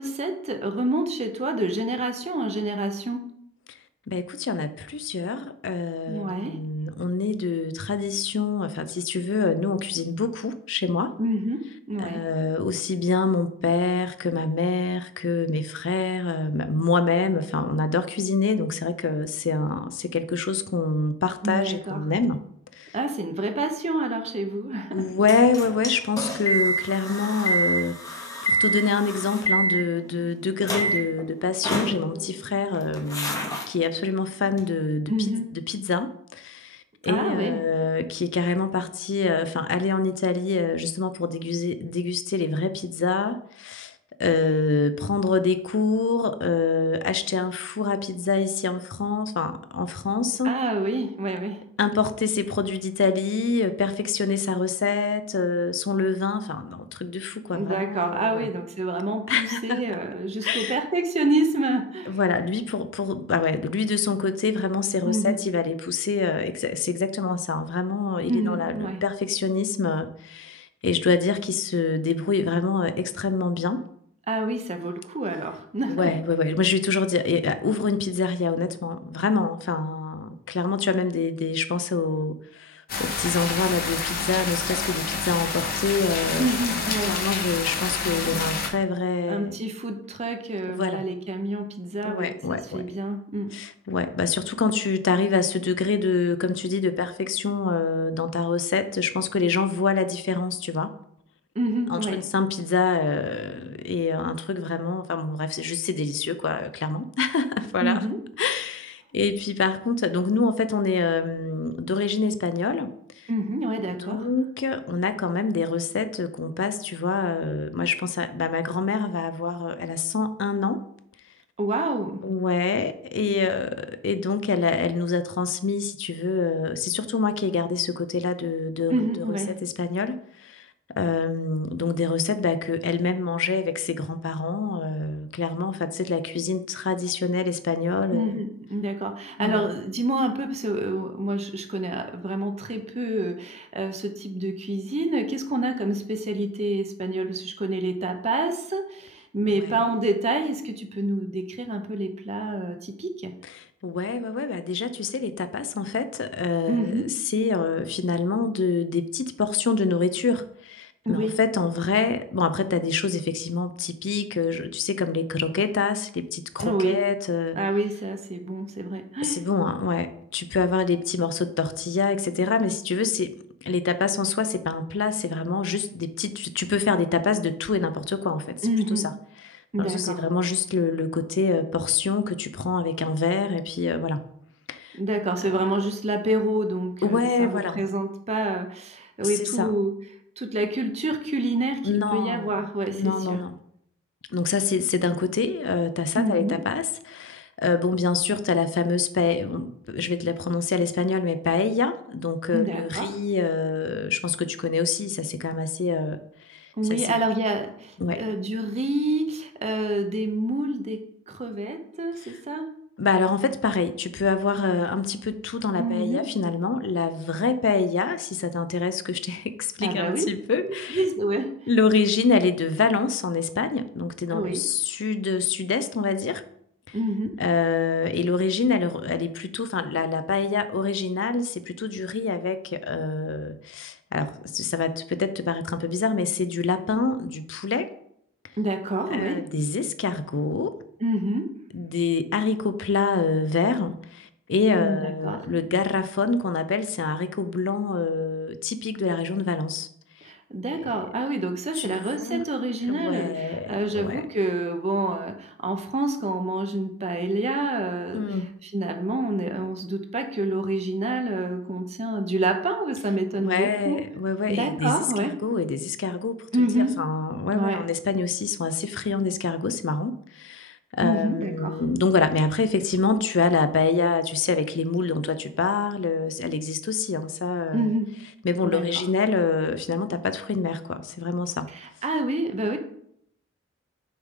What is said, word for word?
Recette remonte chez toi de génération en génération? Bah, écoute, il y en a plusieurs. Ouais. Hem, on est de tradition enfin, si tu veux, heu, nous, on cuisine beaucoup chez moi. Mmh mh. Ouais. Heu, aussi bien mon père que ma mère, que mes frères, heu, bah, moi-même, enfin, on adore cuisiner, donc c'est vrai que c'est un c'est quelque chose qu'on partage et qu'on D'accord. aime. Ah, c'est une vraie passion alors chez vous? Ouais, ouais, ouais, je pense que clairement, heu, pour te donner un exemple, hein, de de degré de de passion, j'ai mon petit frère, hem, qui est absolument fan de de Mmh piz de mh. pizza et Ah ouais. heu, qui est carrément parti, heu, enfin, aller en Italie, heu, justement pour déguser déguster les vraies pizzas, heu, prendre des cours, heu, acheter un four à pizza ici en France, enfin, en France. Ah oui, ouais, ouais. Importer ses produits d'Italie, heu, perfectionner sa recette, heu, son levain, enfin non, truc de fou quoi, vraiment, D'accord. Ah heu, oui, donc c'est vraiment poussé, heu, jusqu'au perfectionnisme. voilà, lui pour pour bah, ouais, lui de son côté, vraiment ses Mmh recettes, il mh. va les pousser, heu, exa c'est exactement ça, hein, vraiment, il est dans la Mmh mh. le Ouais. perfectionnisme, heu et je dois dire qu'il se débrouille vraiment, heu, extrêmement bien. Ah oui, ça vaut le coup alors. Ouais, ouais, ouais, moi je lui ai toujours dit: «Et heu, ouvre une pizzeria honnêtement, vraiment, enfin, clairement, tu as même des des je pense aux aux petits endroits là de pizza, ne serait-ce que des pizzas à emporter, heu, Mmh mh. Ouais. clairement je je pense qu'il y aura un vrai, Un vrai» petit food truck, heu, voilà, Voilà. les camions pizza, ouais, Ouais, ça ouais, se fait ouais. bien. Mmh. Ouais, bah, surtout quand tu tu arrives à ce degré de comme tu dis, de perfection, heu, dans ta recette, je pense que les gens voient la différence, tu vois? Mmh mh. Entre une Ouais. simple pizza, heu et un truc vraiment enfin bon bref, c'est juste c'est délicieux quoi, heu, clairement. Voilà. Mmh mh. Et puis par contre donc nous en fait on est, hem, d'origine espagnole, Mmh mh. Ouais, d'accord. donc on a quand même des recettes qu'on passe, tu vois? Heu, moi je pense à bah, ma grand-mère va avoir, heu, elle a cent un ans. Waouh! Ouais et heu et donc elle a elle nous a transmis si tu veux, heu c'est surtout moi qui ai gardé ce côté-là de de de Mmh mh. recettes Ouais. espagnoles. Hem, donc des recettes, bah, qu'elle-même mangeait avec ses grands-parents, heu, clairement, enfin, tu sais, de la cuisine traditionnelle espagnole, Mmh heu mh. D'accord. Alors, ouais. dis-moi un peu parce que, heu, moi je je connais, heu, vraiment très peu, heu heu, ce type de cuisine. Qu'est-ce qu'on a comme spécialité espagnole? Parce que je connais les tapas, mais pas en Ouais. détail. Est-ce que tu peux nous décrire un peu les plats, heu, typiques? Ouais, ouais, ouais, bah, déjà, tu sais, les tapas, en fait, Mmh heu, mh. c'est, heu, finalement de des petites portions de nourriture. Mais en Oui. fait, en vrai bon, après, tu as des choses effectivement typiques, heu, je tu sais, comme les croquetas, les petites Oui. croquettes, heu Ah oui, ça, c'est bon, c'est vrai. c'est bon, hein, ouais. Tu peux avoir des petits morceaux de tortilla et cetera, mais si tu veux, c'est les tapas en soi, c'est pas un plat, c'est vraiment juste des petites tu tu peux faire des tapas de tout et n'importe quoi, en fait, c'est Mmh plutôt ça. mh. Dans le sens, c'est D'accord. vraiment juste le le côté, heu, portion que tu prends avec un verre et puis, heu, voilà. D'accord, c'est vraiment Heu, juste l'apéro donc heu, ça ouais, voilà, représente pas, heu, oui, c'est ça. tout toute la culture culinaire qu'il peut y Non, avoir. Ouais, c'est non, non, sûr. non. Donc ça, c'est c'est d'un côté, heu, tu as ça, tu as Mmh les mh. tapas. Heu, bon, bien sûr, tu as la fameuse pae bon, je vais te la prononcer à l'espagnol, mais paella, donc heu, le D'accord. riz, heu, je pense que tu connais aussi, ça c'est quand même assez, heu, c'est Oui, assez alors il y a, ouais. heu, du riz, heu, des moules, des crevettes, c'est ça? Bah, alors, en fait, pareil, tu peux avoir, heu, un petit peu de tout dans la Mmh paella, mh. finalement. La vraie paella, si ça t'intéresse que je Ah t'explique un bah oui. petit peu, Oui, c ouais. l'origine, elle est de Valence, en Espagne, donc tu es dans le Oui. sud, sud-est, on va dire. Mmh mh. Heu et l'origine, elle re elle est plutôt enfin, la la paella originale, c'est plutôt du riz avec, heu, alors ç ça va te peut-être te paraître un peu bizarre, mais c'est du lapin, du poulet, D'accord, heu, oui. des escargots, Mmh mh. des haricots plats, heu, verts et Mmh, heu, d'accord. le garrafón qu'on appelle, c'est un haricot blanc, heu, typique de la région de Valence D'accord. Ah et oui, donc ça, c'est la tu vois? recette originale. Ouais, Heu, j'avoue ouais. que bon, heu, en France, quand on mange une paella, heu, Mmh. finalement, on est on se doute pas que l'original, heu, contient du lapin. Ouais, ça m'étonne beaucoup. Ouais, ouais, ouais et des D'accord, ouais. escargots et des escargots pour te Mmh dire, enfin, ouais, mh. ouais, en Ouais. Espagne aussi, ils sont assez friands d'escargots, c'est marrant. Mmh mh. D'accord. Hem, donc voilà, mais après effectivement, tu as la paella, tu sais, avec les moules dont toi tu parles, heu, c elle existe aussi, hein, ça, heu, Mmh mais bon, mh. D'accord. l'originel, heu, finalement, tu as pas de fruits de mer, quoi, c'est vraiment ça. Ah oui, bah oui.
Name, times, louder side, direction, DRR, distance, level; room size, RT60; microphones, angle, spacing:
voice 1, 0.0-3.2 6.1-6.6 11.2-11.6 11.9-12.2 21.4-22.0 22.9-25.0 35.1-35.5 37.0-37.6 50.4-51.6 57.5-62.1 65.0-65.4 68.3-69.0 74.3-76.1 86.4-87.2 89.3-93.5 101.5-102.2 107.8-108.2 113.3-114.2 121.6-122.2 128.9-129.5 138.1-153.3 156.7-157.0 161.1-161.3 166.6-167.0 167.6-169.4 178.6-179.1 179.7-180.2 184.9-189.9 190.4-193.4 196.1-196.6 202.5-203.1 206.8-211.0 211.3-212.7 215.8-216.2 219.8-220.3 220.6-221.5 224.3-224.6 226.9-227.3 238.6-239.4 241.0-241.5 244.8-245.4 250.2-258.2 258.7-264.0 264.5-265.3 266.5-266.9 267.5-267.8 271.0-271.8 277.7-278.1 278.7-278.8 281.7-282.8, right 1 dB, 35° right, 7 dB, 0.7 m, -27 dB
voice 2, 4.1-11.1 12.0-22.4 22.8-23.0 24.9-36.8 37.0-43.9 44.2-50.5 51.8-58.5 59.3-60.0 60.4-60.8 62.1-73.8 75.9-86.6 87.0-89.6 90.7-91.0 92.0-92.8 93.5-100.9 101.9-108.0 108.4-112.9 113.9-120.8 122.2-130.6 131.0-138.4 139.4-139.7 149.6-149.9 153.6-167.6 169.2-173.3 173.6-178.6 178.9-179.0 179.5-184.2 184.7-185.0 185.4-185.6 187.0-187.8 189.2-189.7 191.8-192.6 192.9-193.6 194.3-206.2 206.5-206.6 206.9-207.2 208.0-208.2 212.2-212.4 213.0-221.0 221.7-226.4 226.9-227.0 227.4-237.9 239.1-240.7 241.7-249.9 250.7-250.9 251.7-252.4 252.8-254.2 258.1-258.5 263.4-266.4 266.7-277.9 278.4-281.7, left 5 dB, 70° left, 12 dB, 0.5 m, -26 dB
sound 1, 25.2-30.3 30.6-31.2 31.6-32.4 32.7-33.6 34.6-34.7, right 2 dB, 20° left, 0.9 m, -26 dB
sound 2, 82.9-88.7, left 4 dB, 50° left, 1.0 m, -28 dB
6.7 x 4.8 x 3.7 m, 0.68 s
head